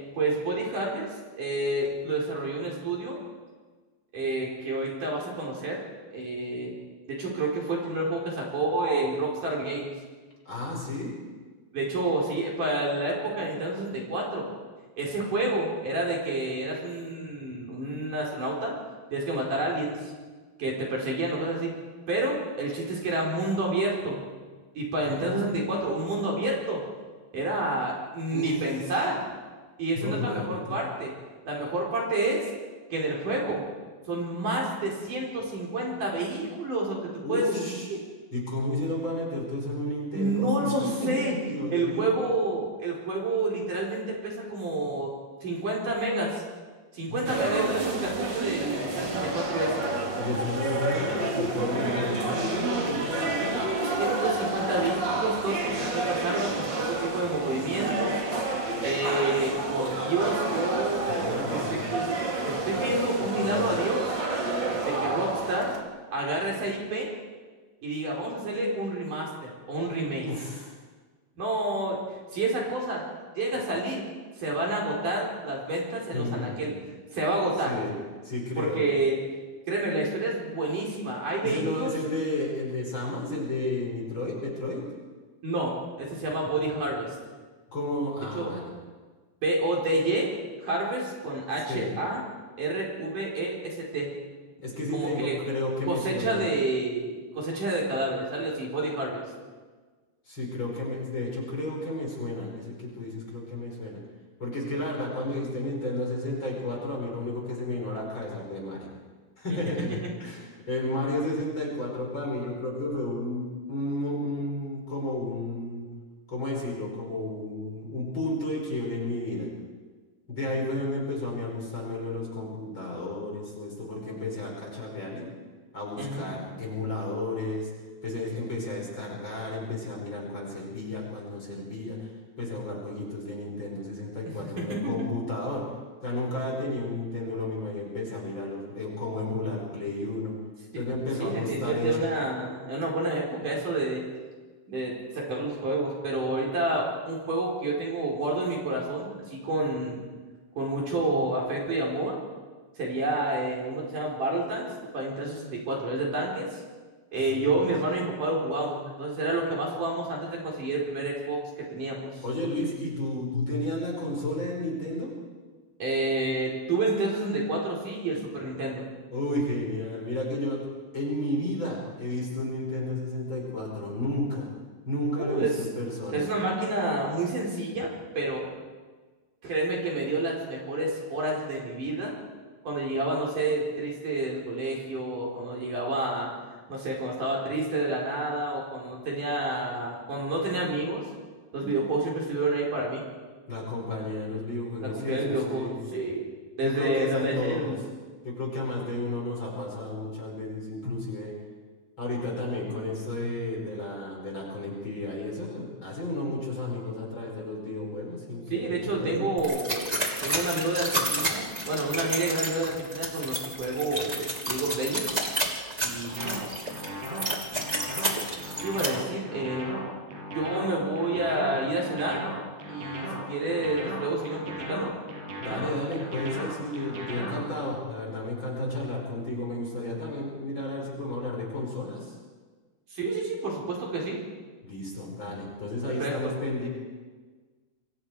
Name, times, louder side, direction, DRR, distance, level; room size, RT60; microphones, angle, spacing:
voice 1, 0.1-1.1 1.4-3.2 4.1-5.8 6.1-6.8 7.1-9.9 11.7-14.5 15.0-18.7 19.1-20.1 20.6-21.7 22.1-24.2 24.7-26.8 27.3-29.2 29.8-31.1 31.5-32.5 32.9-33.6 34.1-37.0 37.3-38.0 40.1-41.3 41.7-45.1 45.4-46.4 46.9-49.8 53.0-53.3 54.0-58.1 58.8-64.1 64.9-65.8 66.1-67.1 67.8-70.3 71.4-72.0 72.3-73.1 73.4-74.0 74.4-76.7 77.1-77.7 78.6-79.2 79.7-81.9 85.4-87.2 88.3-88.6 89.4-90.3 90.6-92.2 92.6-94.1 94.9-95.4 95.8-99.2 109.5-109.6 126.0-126.3 134.4-135.1 141.2-144.0 144.7-150.0 150.6-152.2 152.8-154.7 154.9-156.6 157.1-161.4 161.7-162.2 165.8-168.9 175.2-175.7 176.1-178.5 179.4-182.1 182.6-186.3 186.7-191.0 191.5-193.0 194.8-196.3 196.6-197.7 208.5-215.1 215.8-216.4 218.6-219.8 220.3-222.2 222.7-224.9 232.9-234.2 235.8-236.3, right 2 dB, 50° right, -2 dB, 5.7 m, -29 dB
voice 2, 10.5-11.1 25.0-25.5 28.3-28.5 29.9-30.8 37.2-37.9 38.3-42.1 47.0-47.7 50.2-53.7 61.1-61.9 62.8-63.7 70.2-70.7 76.1-76.8 77.6-77.9 78.2-78.9 81.4-84.8 87.7-88.7 91.7-91.9 94.6-96.4 100.3-104.0 104.4-108.9 109.4-115.9 116.3-119.5 120.3-125.3 125.7-127.7 128.0-132.1 132.4-135.6 136.0-140.3 140.8-142.1 157.3-157.7 162.2-165.1 169.1-170.7 170.9-174.5 174.9-176.3 193.5-195.7 196.6-197.8 198.2-201.3 202.0-209.3 215.8-216.2 225.4-232.1 234.6-236.7, left 2 dB, 25° left, -2 dB, 5.8 m, -32 dB
sound 1, 47.2-65.8, right 2 dB, 35° right, 2.5 m, -30 dB
sound 2, 209.4-218.9, right 1 dB, 15° right, 2.0 m, -31 dB
sound 3, 216.1-227.6, right 1 dB, 90° right, 9.1 m, -36 dB
28.5 x 24.5 x 4.9 m, 1.4 s
omnidirectional pair, 4.8 m